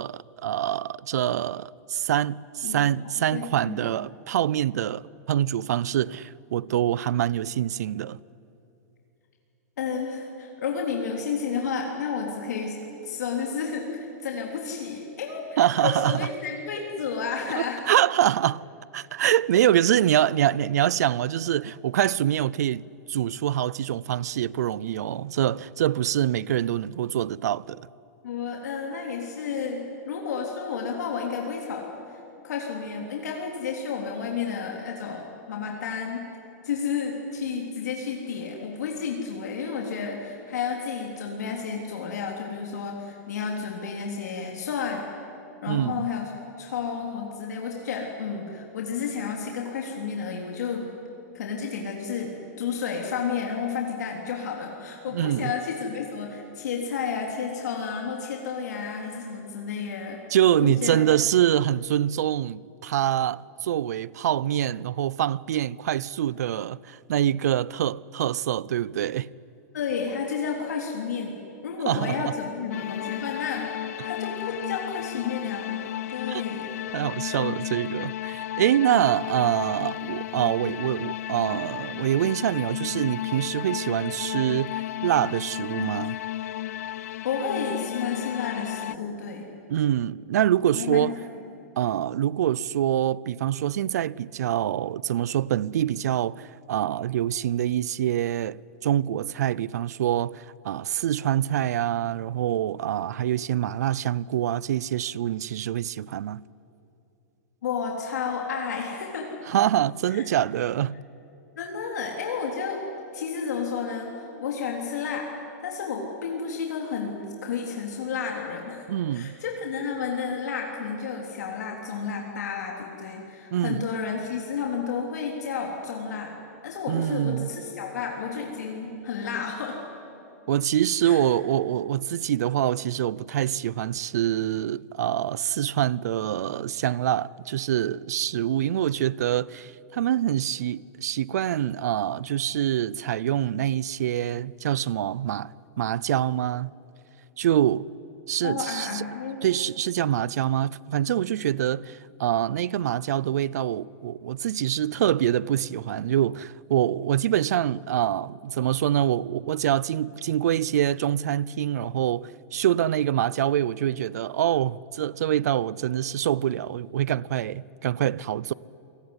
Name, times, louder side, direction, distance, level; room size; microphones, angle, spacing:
voice 1, 0.0-8.2 15.6-16.3 17.6-18.6 18.9-22.8 23.1-27.9 45.7-46.1 55.1-55.5 60.3-69.3 71.9-72.3 76.3-76.4 76.9-86.2 89.7-91.1 91.8-106.4 109.5-111.0 118.9-119.3 123.5-123.9 126.9-127.5 130.5-146.7 147.4-147.9 148.3-149.0 149.4-168.5, right 11 dB, 75° right, 0.5 m, -25 dB
voice 2, 3.3-3.9 9.8-12.8 13.0-17.8 28.2-36.3 36.6-45.1 45.6-50.9 51.3-60.2 60.6-61.0 69.7-71.4 71.6-75.8 76.1-76.7 87.2-89.5 90.7-91.0 107.6-109.3 110.1-110.2 111.6-112.8 113.1-115.3 115.6-118.9 119.1-126.3 126.6-129.8 131.0-131.2 148.4-149.4, left 6 dB, 80° left, 3.4 m, -31 dB
sound 1, 72.7-89.0, left 13 dB, 65° left, 0.5 m, -33 dB
28.5 x 19.0 x 9.7 m
supercardioid pair, 170°, 9 cm